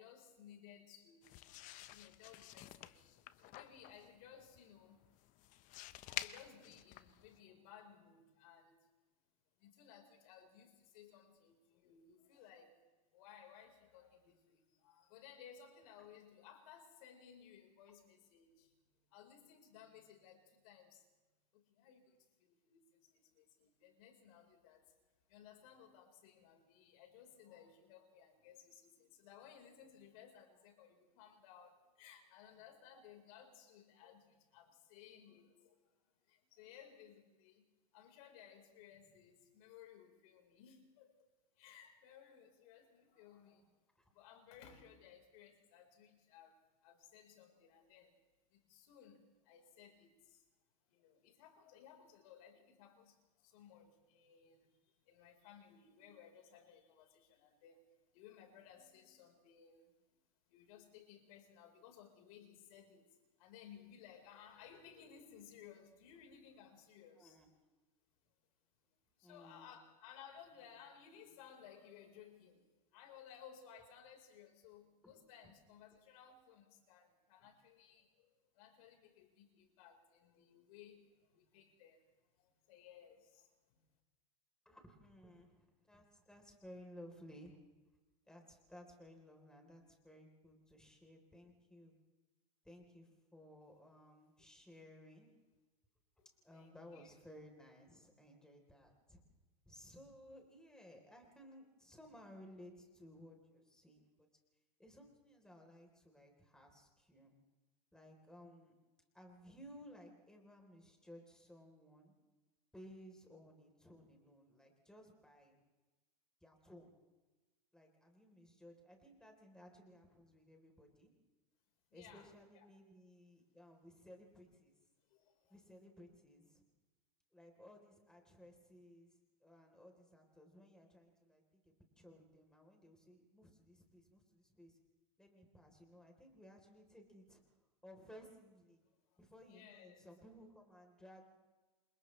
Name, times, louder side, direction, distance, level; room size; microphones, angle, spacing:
voice 1, 0.0-1.4 1.9-3.0 3.4-5.0 5.9-8.9 9.6-12.8 13.1-21.0 21.5-25.0 25.3-37.7 37.9-41.3 41.6-43.8 44.1-48.2 48.5-50.5 50.9-59.9 60.5-67.4 69.2-83.8 96.2-97.1 121.9-122.3 125.0-125.6 139.1-139.2 139.5-140.1, left 8 dB, 60° left, 4.6 m, -60 dB
sound 1, 1.2-7.4, left 14 dB, 40° left, 1.0 m, -50 dB
voice 2, 67.1-67.5 69.2-69.8 75.0-75.1 84.7-87.6 88.3-91.9 92.6-95.3 96.4-99.2 99.7-104.3 104.8-107.3 107.9-108.8 109.1-112.1 112.7-115.6 116.4-116.9 117.7-121.1 121.9-124.7 125.5-126.6 127.3-134.8 135.2-137.6 137.8-138.8 139.2-141.4, equal, 5° left, 3.8 m, -59 dB
29.0 x 27.5 x 3.3 m
hypercardioid pair, 130°, 21 cm